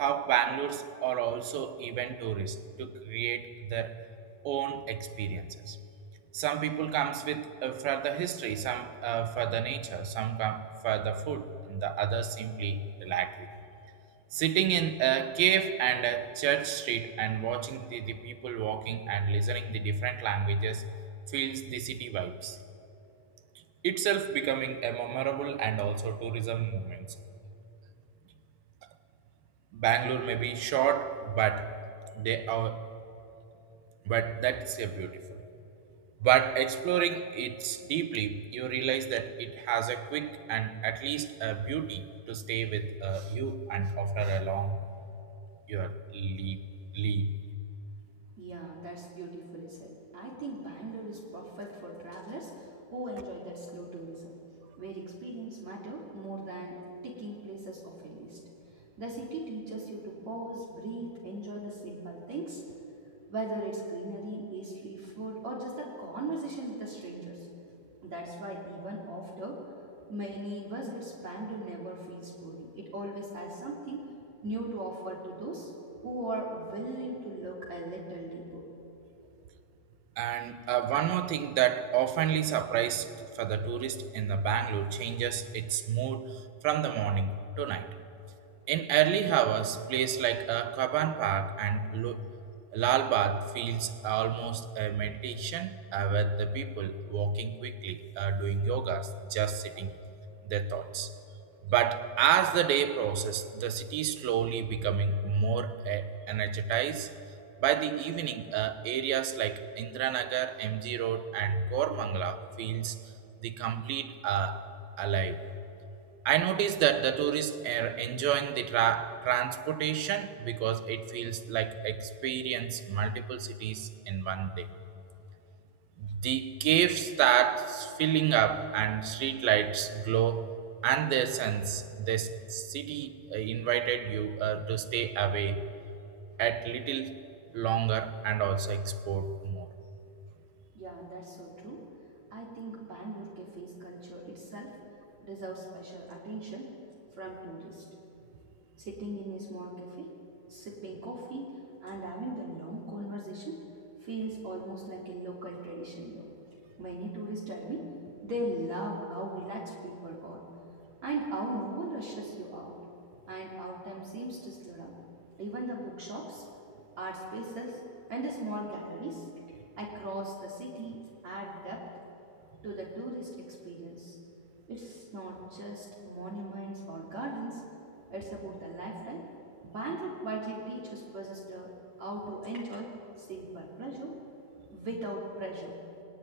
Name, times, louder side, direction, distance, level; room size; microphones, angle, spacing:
voice 1, 0.0-4.0 4.4-5.8 6.3-13.5 14.3-20.8 21.3-22.6 23.8-27.1 29.7-31.7 32.2-32.8 34.1-35.4 36.2-44.8 45.7-46.6 46.9-47.4 80.2-87.9 88.7-92.2 92.7-99.9 100.4-101.1 101.6-107.1 107.6-113.0 113.4-114.7 115.0-115.4 116.3-124.7 126.0-130.4 130.8-135.6 136.4-137.1 137.5-139.7, right 9 dB, 75° right, 2.8 m, -30 dB
voice 2, 48.4-54.3 54.8-58.4 58.7-62.6 63.3-67.5 68.0-69.6 70.1-74.1 74.4-75.7 76.0-78.6 140.7-141.9 142.3-144.8 145.2-146.7 147.2-147.9 148.8-150.1 150.5-151.5 151.8-153.7 154.0-156.3 156.8-157.9 158.2-160.5 161.0-162.7 163.3-164.9 165.4-166.4 167.0-167.8 168.1-171.9 172.6-174.2 174.7-177.7 178.1-179.3 179.6-181.7 182.0-184.2 184.7-185.8, right 2 dB, 45° right, 4.4 m, -39 dB
27.0 x 22.5 x 9.6 m
omnidirectional pair, 4.4 m